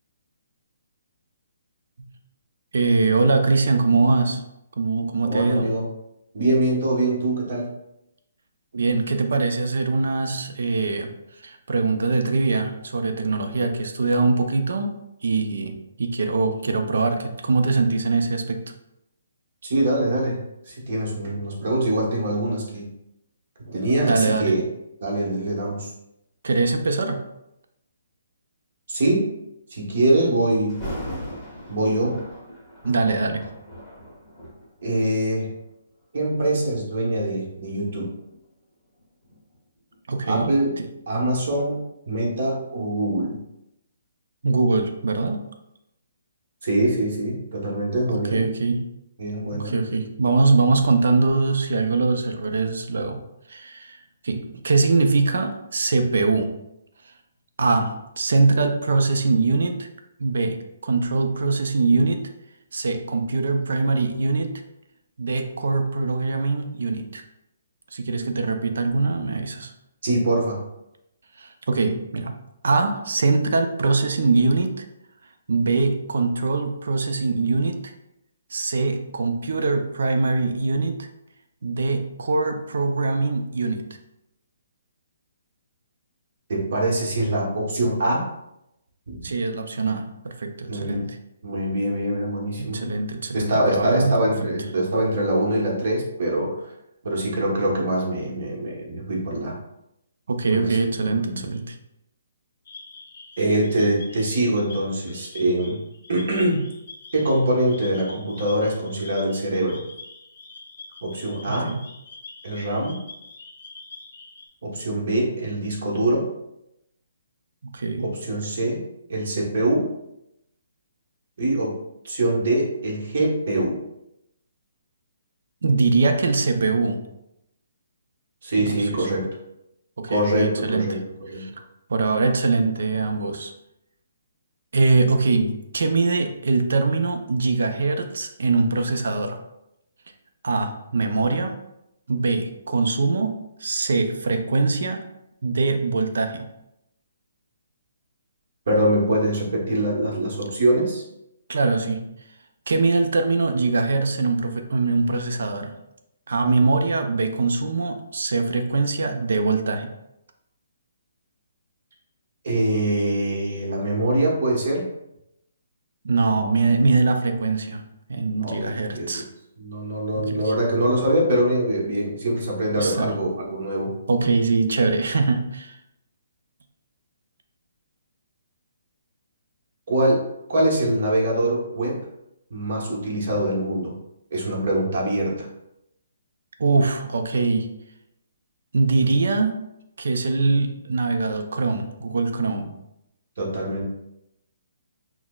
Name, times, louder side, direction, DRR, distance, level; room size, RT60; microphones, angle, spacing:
voice 1, 2.7-4.4 4.8-5.7 8.7-11.1 11.4-14.9 15.2-18.6 24.1-24.6 26.4-27.2 32.8-33.4 40.1-40.9 44.4-45.4 48.1-48.9 49.5-53.2 53.5-56.5 57.6-59.9 60.2-60.6 60.8-62.3 62.7-64.5 65.2-67.2 67.9-69.7 71.4-72.3 72.6-74.7 75.5-77.8 78.5-81.1 81.6-83.9 89.2-91.1 92.6-94.2 100.3-101.8 111.5-111.8 117.6-118.1 125.6-127.0 128.6-129.2 130.0-131.0 131.4-131.5 131.9-133.5 134.7-139.4 140.4-141.5 142.1-145.0 145.4-146.5 151.5-152.1 152.7-155.7 156.3-159.9 166.0-167.8 168.1-169.3 170.1-170.4 172.8-173.1 174.1-175.8 186.6-187.7 188.7-189.6 190.0-192.7, right 3 dB, 70° right, 6 dB, 0.4 m, -22 dB
voice 2, 5.2-5.9 6.3-7.7 19.6-20.4 20.6-22.9 23.7-24.6 25.0-25.9 28.9-29.3 29.7-30.8 31.7-32.2 34.8-35.5 36.1-38.1 40.3-40.8 41.1-43.4 46.6-48.5 49.2-49.8 70.0-70.6 86.5-88.3 89.1-89.2 90.7-91.1 91.4-92.8 93.3-96.6 97.0-99.6 100.5-100.8 101.2-101.4 103.4-105.8 106.1-106.7 107.1-109.8 111.0-111.7 112.4-113.0 114.6-116.3 118.0-118.8 119.1-119.9 121.4-121.8 122.0-123.8 128.4-129.3 130.1-131.5 148.7-151.0 162.4-164.8 168.4-169.2 169.6-173.9 179.9-180.2 180.5-182.0 182.5-183.9 184.3-185.5 193.4-193.8, right 1 dB, 55° right, -2 dB, 1.1 m, -23 dB
Thunder, 30.7-35.7 36.3-36.5 37.2-40.0 40.3-40.4, equal, ahead, 0.9 m, -38 dB
sound 1, 102.7-114.5, left 3 dB, 55° left, 0.6 m, -45 dB
5.8 x 2.1 x 2.3 m, 0.84 s
hypercardioid pair, 170°, 0 cm